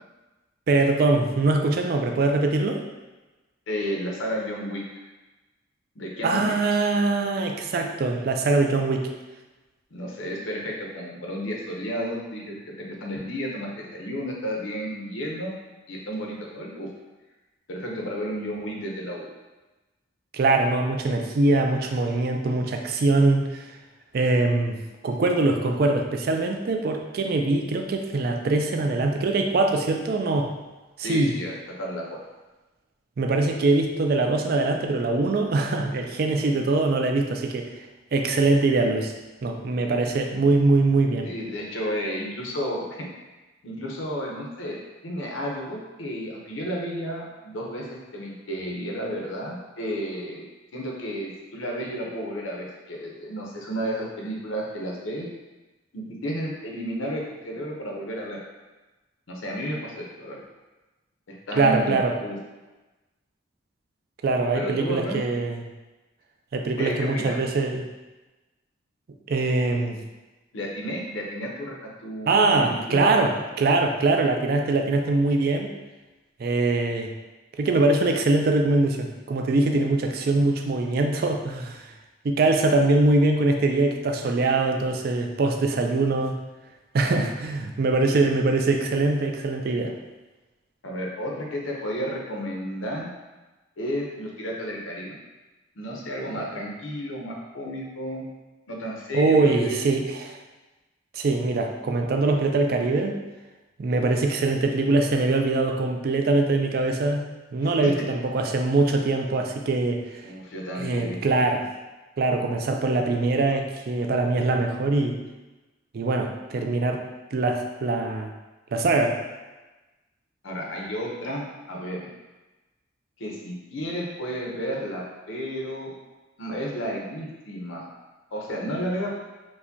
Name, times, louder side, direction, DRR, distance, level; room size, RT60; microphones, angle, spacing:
voice 1, 0.7-2.8 6.2-9.1 20.3-23.6 24.1-24.8 25.0-30.5 31.0-31.3 33.2-37.7 38.1-39.1 39.4-41.3 61.6-62.1 64.2-65.6 66.5-67.8 69.3-70.0 72.3-73.3 73.6-75.7 76.4-77.1 77.6-81.8 82.2-86.4 86.9-89.9 99.1-100.4 101.1-103.2 103.8-107.2 107.5-110.0 110.7-111.6 112.2-115.2 115.9-117.0 117.3-118.3 118.7-119.2, right 2 dB, 50° right, 3 dB, 0.4 m, -23 dB
voice 2, 3.7-4.8 6.0-6.5 9.9-15.5 15.9-16.9 17.7-19.3 31.0-32.2 41.2-43.1 43.6-50.4 50.7-55.3 55.9-58.4 59.3-60.4 61.3-62.4 64.5-65.2 66.8-67.4 70.5-71.8 72.0-73.3 87.1-87.2 90.8-93.1 93.8-95.2 95.8-98.3 98.7-99.9 107.6-108.1 110.2-111.2 120.4-122.1 123.2-125.9 126.4-127.9 128.3-129.1, equal, 90° left, -1 dB, 0.7 m, -32 dB
4.6 x 2.2 x 2.7 m, 1.1 s
head